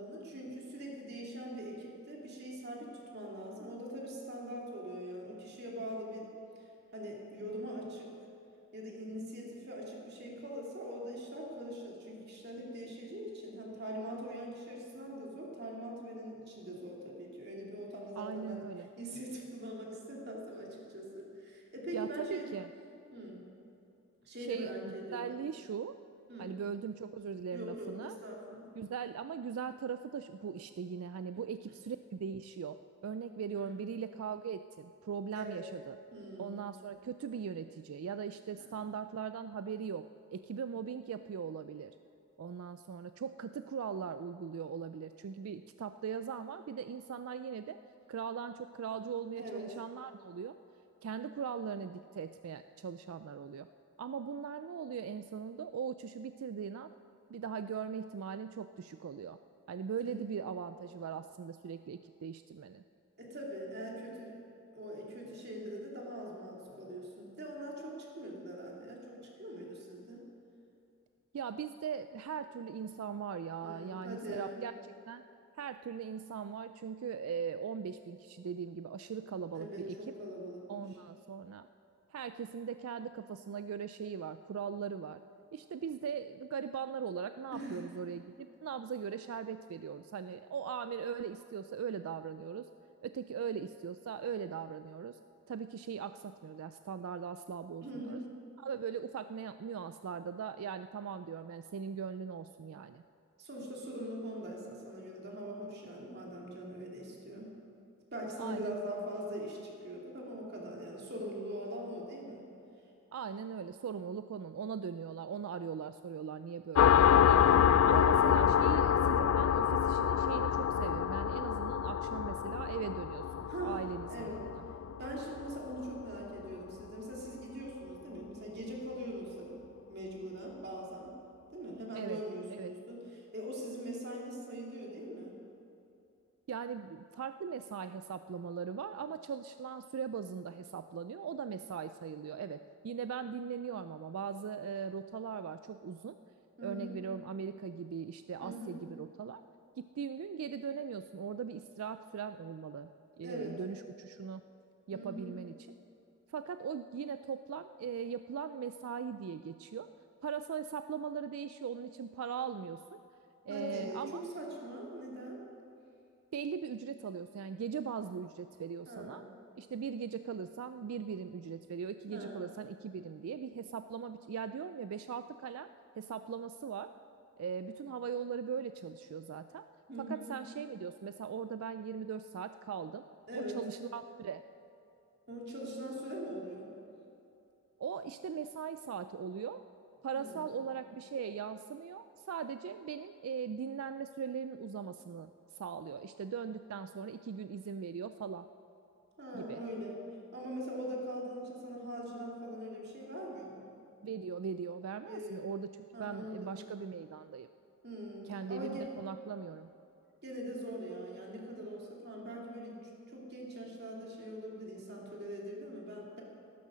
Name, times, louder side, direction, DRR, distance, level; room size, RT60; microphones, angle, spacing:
voice 1, 0.0-6.3 6.9-8.1 8.7-18.6 19.0-22.5 23.1-23.5 24.2-25.5 26.3-26.6 27.5-28.7 33.6-33.8 35.3-35.6 36.1-36.6 38.5-38.9 49.4-49.7 60.0-60.2 63.2-64.4 64.7-70.3 73.6-74.6 79.5-80.9 87.5-87.8 97.8-98.2 103.4-107.5 108.1-112.4 117.4-118.5 123.5-123.8 124.1-124.4 125.0-129.6 129.9-131.1 131.5-135.4 146.6-146.9 148.4-148.8 153.2-153.5 154.9-155.4 163.5-165.4 168.9-169.3 172.1-172.5 179.9-180.3 183.3-183.6 185.3-186.7 190.1-190.6 199.2-200.0 200.3-203.7 205.0-205.5 205.9-206.6 207.8-208.9 210.2-216.2, equal, 50° right, -1 dB, 2.6 m, -42 dB
voice 2, 18.2-18.9 21.9-22.7 24.4-26.0 26.4-28.2 28.8-36.0 36.4-40.1 40.3-41.9 42.4-47.8 48.1-50.6 51.0-53.7 54.0-56.9 57.3-59.4 59.7-62.8 71.3-74.7 75.1-75.2 75.5-80.0 80.7-81.7 82.1-85.2 85.5-88.3 88.6-92.7 93.0-95.2 95.5-98.2 98.6-103.0 108.4-108.8 113.1-117.4 117.9-124.6 131.9-132.2 132.5-132.7 136.5-146.2 146.6-149.4 149.8-154.4 154.9-155.7 156.3-159.9 160.2-163.0 163.5-164.2 166.3-169.2 169.6-175.7 176.0-176.9 177.4-179.7 180.0-183.0 183.3-184.4 187.8-189.6 190.0-198.5 199.3-199.6 204.0-207.5 208.3-209.7, right 7 dB, 85° right, 11 dB, 0.4 m, -40 dB
sound 1, 116.8-126.0, left 8 dB, 75° left, 0.3 m, -27 dB
14.0 x 12.0 x 6.2 m, 2.7 s
head